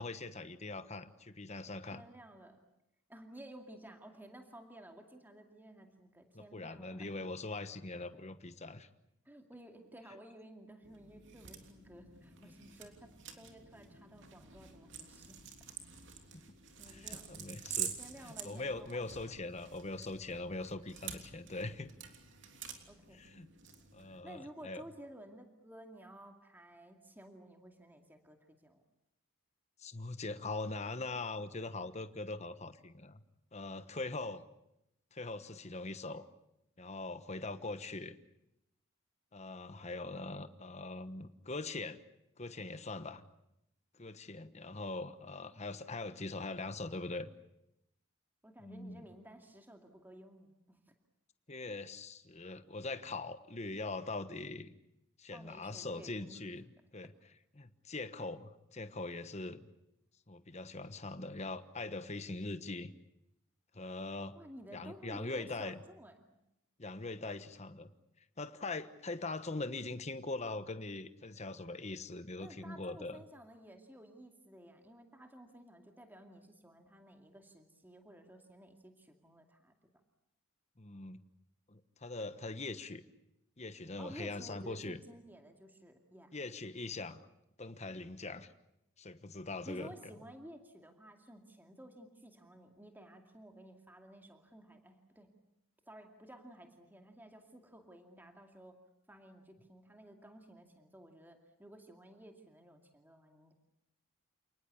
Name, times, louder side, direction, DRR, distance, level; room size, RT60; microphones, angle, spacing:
voice 1, 0.0-2.0 6.3-8.9 12.4-12.5 16.9-17.9 18.2-21.9 23.1-23.5 23.9-24.8 29.8-33.2 33.5-34.4 35.1-36.2 36.8-38.1 39.3-42.0 42.4-43.3 44.0-47.3 48.6-49.0 51.5-54.7 55.2-56.6 56.9-59.7 60.3-62.9 63.7-64.4 64.7-65.8 66.8-67.9 68.4-73.2 80.8-81.2 81.7-83.0 83.6-85.0 86.3-87.2 87.6-88.5 89.0-89.9, left 2 dB, 30° left, 11 dB, 1.2 m, -42 dB
voice 2, 1.9-2.6 3.1-7.1 9.2-13.1 13.4-15.4 16.8-17.3 18.0-19.1 22.9-23.2 24.2-28.8 48.4-50.8 55.3-56.4 64.3-66.2 72.4-79.8 84.0-86.3 89.7-95.3 95.9-98.8 99.1-103.5, right 1 dB, 10° right, 4 dB, 2.4 m, -54 dB
sound 1, 10.8-24.2, right 8 dB, 60° right, 3.3 m, -48 dB
29.0 x 19.5 x 8.5 m, 0.84 s
head